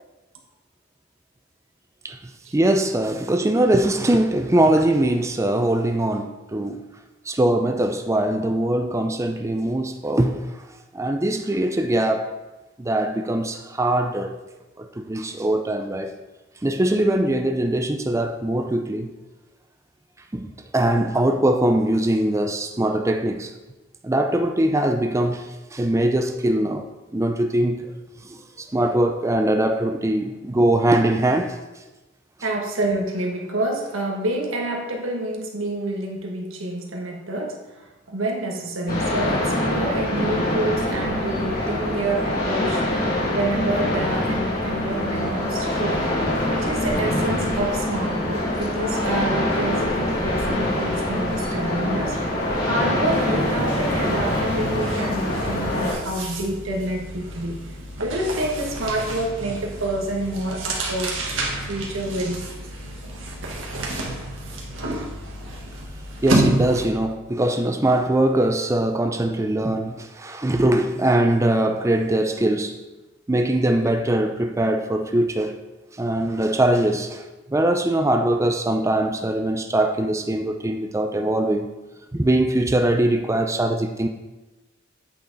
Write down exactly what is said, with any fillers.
Yes, uh, because you know, resisting technology means uh, holding on to slower methods while the world constantly moves forward. And this creates a gap that becomes harder to bridge over time, right? And especially when younger generations adapt more quickly and outperform using the smarter techniques. Adaptability has become a major skill now. Don't you think smart work and adaptability go hand in hand? Absolutely, because uh, being adaptable means being willing to be change the methods when necessary. So it's more into tools and creating your approach whenever the environment shift, which is the essence of smart work. And these are replacing flexibilities and understanding. However, without the adaptability can become outdated like quickly. Do you think the smart work make a person more approach future ready? Yes, it does, you know, because you know smart workers uh, constantly learn, improve, and uh, upgrade their skills, making them better prepared for future and uh, challenges. Whereas you know hard workers sometimes uh, remain stuck in the same routine without evolving. Being future ready requires strategic thinking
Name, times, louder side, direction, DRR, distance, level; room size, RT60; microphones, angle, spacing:
voice 1, 2.5-6.8 7.3-10.4 10.9-12.3 12.8-14.4 14.8-16.1 16.6-19.1 20.3-20.5 20.7-23.5 24.0-26.9 27.1-27.9 28.3-31.6 66.2-72.8 73.3-75.6 76.0-77.2 77.5-81.7 82.1-84.1, right 1 dB, 15° right, 5 dB, 0.4 m, -22 dB
voice 2, 32.4-52.3 52.6-57.6 58.0-62.5, right 1 dB, 85° right, 1 dB, 1.4 m, -28 dB
sound 1, 38.9-55.9, left 1 dB, 45° left, 2.9 m, -24 dB
sound 2, 53.1-53.3 53.6-67.1, right 2 dB, 70° right, 1.5 m, -30 dB
8.6 x 6.0 x 4.0 m, 1.1 s
head